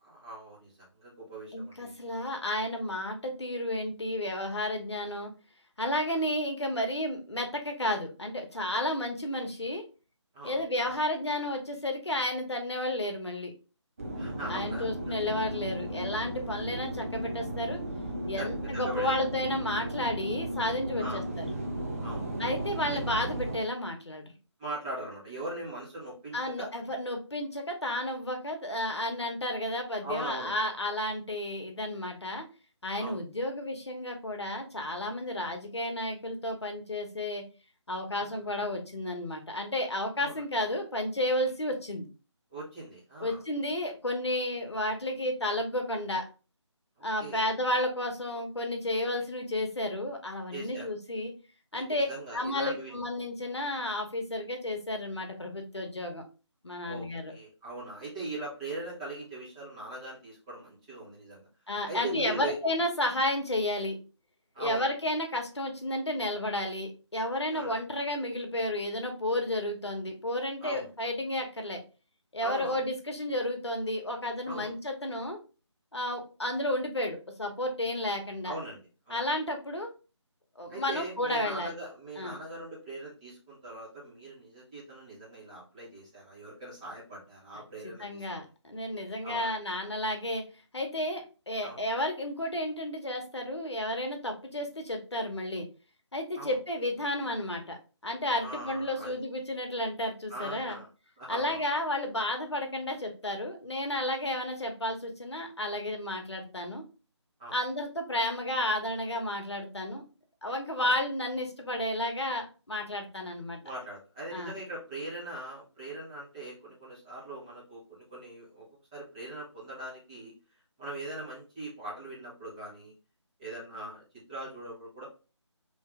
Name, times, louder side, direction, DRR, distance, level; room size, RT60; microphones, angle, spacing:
voice 1, 0.0-2.1 10.3-10.9 14.1-15.1 18.4-18.5 18.7-19.1 21.0-21.2 22.0-22.3 22.9-23.0 24.6-26.7 30.0-30.5 33.0-33.2 38.2-38.3 40.2-40.4 42.5-43.4 47.0-47.5 50.5-50.9 51.7-52.9 56.8-61.5 61.9-62.6 64.5-64.9 67.5-67.7 70.6-70.9 72.4-72.8 74.5-74.7 78.5-78.8 79.1-79.2 80.7-88.2 89.2-89.5 91.6-91.8 96.4-96.6 98.4-99.2 100.3-100.9 101.2-101.6 107.4-107.6 110.8-110.9 113.6-118.7 118.9-120.3 120.8-122.9 123.4-125.0, right 2 dB, 10° right, -7 dB, 1.0 m, -41 dB
voice 2, 1.5-5.3 5.8-9.8 10.4-13.5 14.5-17.8 18.3-21.5 22.4-24.3 26.3-32.4 32.8-37.4 37.9-42.1 43.2-46.2 47.0-51.3 51.7-52.1 52.3-56.2 56.6-57.3 61.7-64.0 64.6-71.8 72.3-75.4 75.9-78.5 79.1-79.9 80.6-81.7 82.2-82.4 87.5-90.4 90.7-95.6 96.1-97.8 98.0-100.8 101.3-106.8 107.5-110.0 110.4-113.6 114.3-114.5, left 1 dB, 65° left, 4 dB, 1.1 m, -32 dB
sound 1, 14.0-23.6, right 1 dB, 30° right, 0.6 m, -35 dB
3.3 x 3.2 x 3.2 m, 0.34 s
figure-of-eight pair, 155°, 16 cm